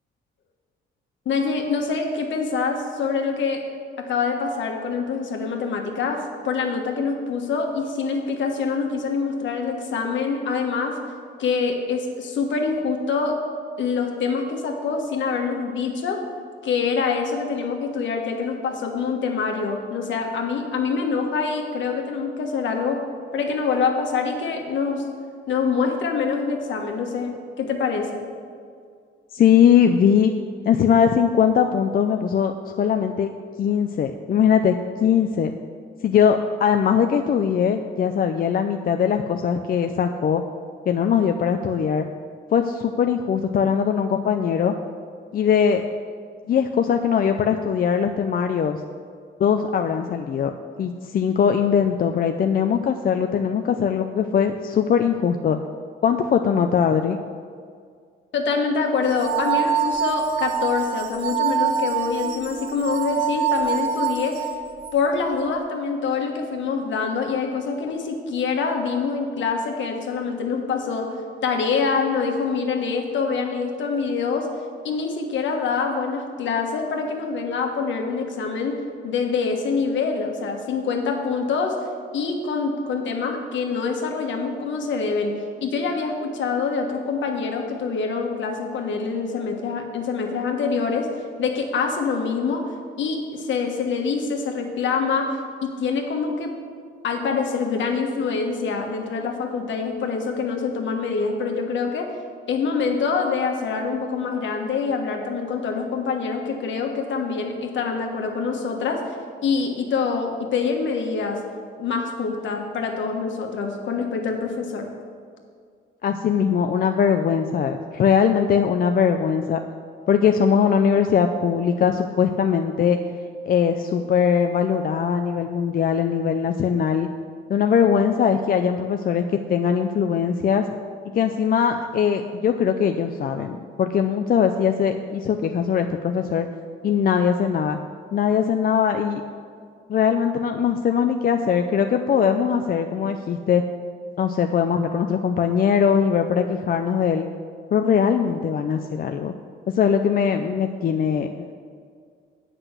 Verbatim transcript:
Naye, no sé qué pensás sobre lo que acaba de pasar con el profesor de matemáticas por la nota que nos puso y sin explicación no nos quiso ni mostrar el examen. Además, que es súper injusto los temas que sacó sin habernos dicho que era eso que teníamos que estudiar, ya que nos pasó como un temario. O sea, a mí, a mí me enoja y creo que tenemos que hacer algo para que no vuelva a pasar y que nos, nos muestre al menos el examen. No sé, ¿qué te parece? Sí, vi encima de cincuenta puntos me puso solamente quince. Imagínate, quince. Si yo, además de que estudié, ya sabía la mitad de las cosas que sacó, que no nos dio para estudiar, fue súper injusto. Estaba hablando con un compañero y de diez cosas que nos dio para estudiar los temarios, dos habrán salido y cinco inventó. Por ahí tenemos que hacerlo, tenemos que hacerlo porque fue súper injusto. ¿Cuánto fue tu nota, Adri? Totalmente de acuerdo. A mí me puso catorce, o sea, mucho menos que vos. Y encima, así como vos decís, también estudié por las dudas también todo lo que fuimos dando. Y hay cosas que ni siquiera vimos en clase, que él solamente nos pasó tareas, nos dijo, miren esto, vean esto en videos. Y ni siquiera da buenas clases para que nos venga a poner un examen desde ese nivel. O sea, cincuenta puntos y con, con temas que no desarrollamos como se deben. Y yo ya había escuchado de otros compañeros que tuvieron clases con él en semestres, en semestres anteriores, de que hace lo mismo y se, se le dice, se reclama y tiene como que al parecer gran influencia dentro de la facultad y es por eso que no se toman medidas. Pero yo creo que es momento de hacer algo un poco más grande y hablar también con todos los compañeros que creo que también estarán de acuerdo con nosotras y, y, todo, y pedir medidas más justas para todos nosotros con respecto al profesor. Asimismo, una vergüenza, realmente es una vergüenza, porque somos una universidad pública supuestamente eh, súper valorada a nivel mundial, a nivel nacional. Una vergüenza es que hayan profesores que tengan influencias y que encima eh, yo creo que ellos saben, porque muchas veces ya se hizo quejas sobre este profesor y nadie hace nada, nadie hace nada y realmente no, no sé más ni qué hacer. Creo que podemos hacer, como dijiste, no sé, podemos hablar con nuestros compañeros y ver para quejarnos de él, pero realmente van a hacer algo. Eso es lo que me, me tiene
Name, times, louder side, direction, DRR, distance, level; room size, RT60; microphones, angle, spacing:
voice 1, 1.2-3.6 4.0-11.0 11.4-13.4 13.8-16.2 16.6-23.0 23.3-25.0 25.5-28.2 58.3-64.4 64.9-71.2 71.4-74.5 74.8-81.8 82.1-85.3 85.6-91.1 91.4-92.7 93.0-95.4 95.6-96.5 97.0-102.1 102.5-109.2 109.4-111.4 111.8-114.9, left 5 dB, 70° left, 2 dB, 1.4 m, -25 dB
voice 2, 29.3-30.3 30.6-33.3 33.6-35.5 36.0-40.4 40.9-42.1 42.5-44.7 45.3-45.8 46.5-48.8 49.4-55.6 56.0-57.2 116.0-119.6 120.1-123.0 123.5-127.1 127.5-129.2 129.5-130.7 131.1-136.5 136.8-137.8 138.1-139.2 139.9-143.7 144.2-147.3 147.7-149.3 149.7-151.5, left 7 dB, 45° left, 6 dB, 0.5 m, -21 dB
Tono Corto Agudo, 59.1-64.9, right 7 dB, 80° right, 1.0 m, -25 dB
7.9 x 5.9 x 7.9 m, 2.1 s
cardioid pair, 90°, 20 cm